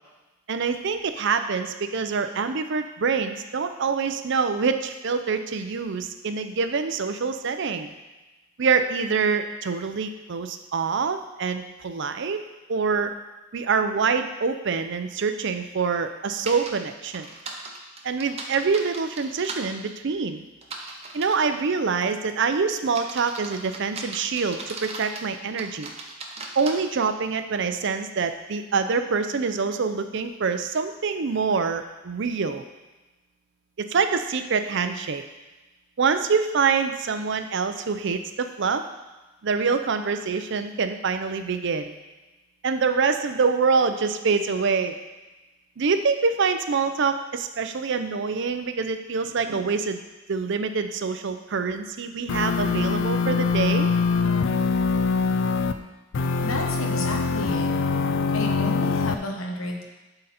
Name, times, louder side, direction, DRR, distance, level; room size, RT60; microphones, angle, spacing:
voice 1, 0.5-7.9 8.6-12.4 12.7-13.1 13.5-17.3 18.0-20.4 21.1-25.9 26.6-32.6 33.8-35.2 36.0-38.8 39.4-41.9 42.6-45.0 45.8-50.0 50.3-53.9, right 5 dB, 60° right, 8 dB, 0.5 m, -25 dB
sound 1, 16.5-16.7 17.1-19.6 20.6-21.4 22.0-22.3 22.9-25.3 25.6-26.7, right 3 dB, 30° right, 0.9 m, -37 dB
sound 2, 52.3-55.8 56.1-59.1, left 4 dB, 60° left, 0.4 m, -23 dB
voice 2, 56.4-57.7 58.3-59.8, left 2 dB, 85° left, 1 dB, 1.2 m, -31 dB
11.5 x 4.0 x 4.2 m, 1.1 s
head